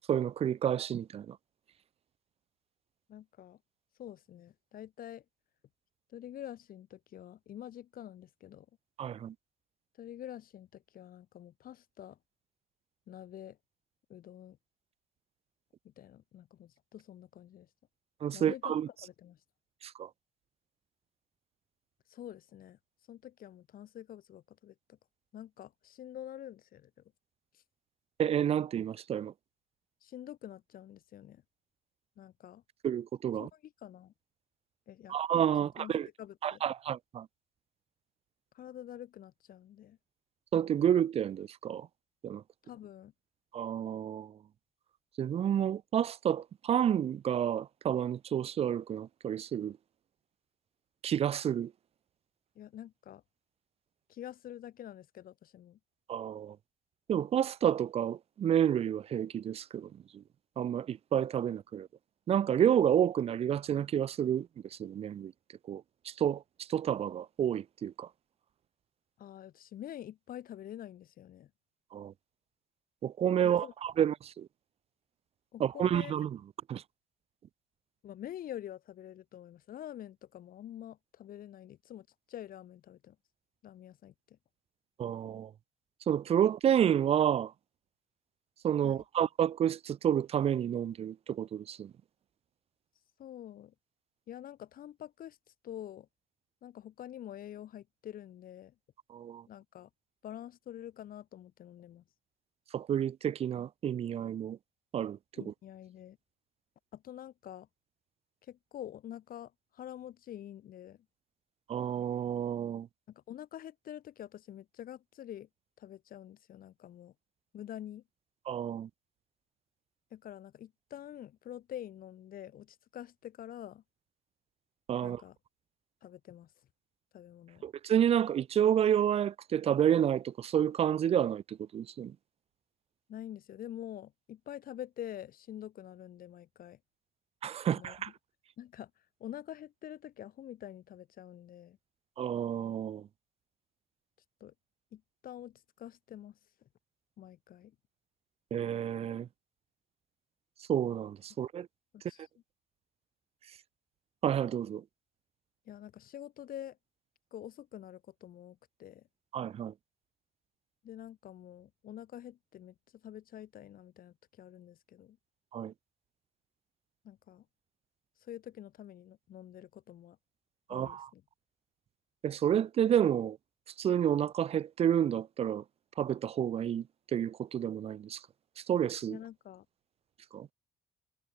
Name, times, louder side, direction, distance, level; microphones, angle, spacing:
voice 1, 0.1-1.4 9.0-9.3 18.2-18.9 19.8-20.1 28.2-29.3 32.8-33.5 35.1-36.1 36.4-37.3 40.5-41.9 42.2-42.4 43.5-44.4 45.2-49.8 51.0-51.7 56.1-56.6 57.1-60.2 60.6-61.9 62.3-65.3 65.7-68.1 71.9-72.1 73.0-74.5 75.6-76.4 76.7-76.8 85.0-85.5 86.1-87.5 88.6-91.9 99.1-99.4 102.7-104.6 104.9-105.2 105.5-105.6 111.7-112.9 118.5-118.9 124.9-125.2 127.6-132.2 137.4-138.1 142.2-143.1 148.5-149.3 150.7-151.7 154.2-154.8 159.3-159.7 165.5-165.7 170.7-171.1 172.2-173.4 173.8-175.6 176.0-176.8 177.1-178.2 178.6-179.2 180.3-180.5, right 9 dB, 35° right, 0.4 m, -30 dB
voice 2, 3.1-3.6 4.0-5.2 6.1-8.7 10.0-12.2 13.1-13.6 14.1-14.6 15.8-17.7 18.3-18.7 19.0-19.4 22.1-22.8 23.1-25.0 25.3-26.9 27.5-27.6 30.0-31.4 32.2-32.6 33.4-34.1 34.9-35.2 35.8-35.9 36.2-36.6 38.5-40.0 42.6-43.1 52.6-53.2 54.1-55.8 69.2-71.5 73.4-73.7 75.5-76.1 78.0-83.2 83.6-84.4 88.8-89.0 93.2-93.7 94.3-95.4 95.6-96.1 96.6-98.7 99.5-99.9 100.2-102.0 105.4-106.2 106.9-107.7 108.4-111.1 113.1-115.5 115.8-117.1 117.5-118.0 120.1-123.8 125.0-125.4 126.0-126.5 127.1-127.7 133.1-136.8 137.7-137.9 138.6-141.8 144.4-144.5 144.9-146.4 147.2-147.8 151.9-152.3 155.7-156.8 157.3-159.0 160.8-165.2 167.0-167.5 168.2-170.2 170.7-171.2 179.1-179.7, left 11 dB, 60° left, 2.1 m, -47 dB
cardioid pair, 110°, 17 cm